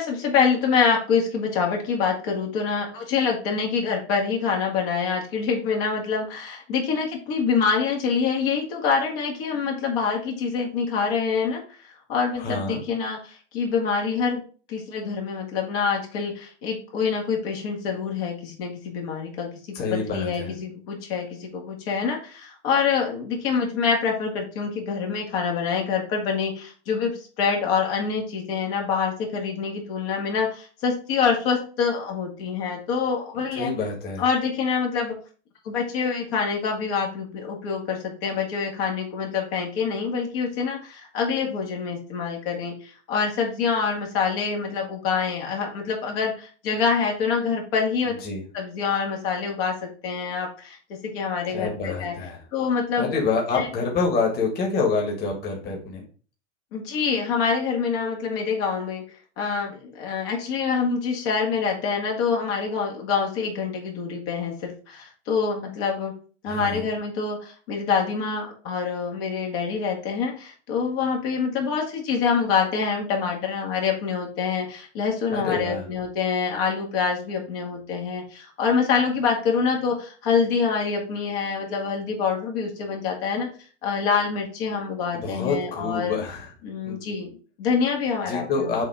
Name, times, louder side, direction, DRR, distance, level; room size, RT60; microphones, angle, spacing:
voice 1, 0.0-11.6 12.1-14.4 14.7-27.1 27.4-33.7 34.2-35.1 35.6-48.1 48.5-50.8 51.0-52.1 52.5-53.2 53.5-53.7 56.7-59.0 59.4-66.1 66.4-83.5 83.8-86.2 86.6-88.9, left 5 dB, 55° left, 0 dB, 2.1 m, -26 dB
voice 2, 12.4-12.8 19.7-20.5 33.4-34.2 48.1-48.4 51.5-52.4 53.0-56.0 66.5-66.9 75.3-75.8 85.1-86.5 86.9-87.0 88.2-88.9, left 4 dB, 25° left, 0 dB, 1.9 m, -27 dB
7.3 x 2.9 x 4.9 m, 0.39 s
hypercardioid pair, 125°, 35 cm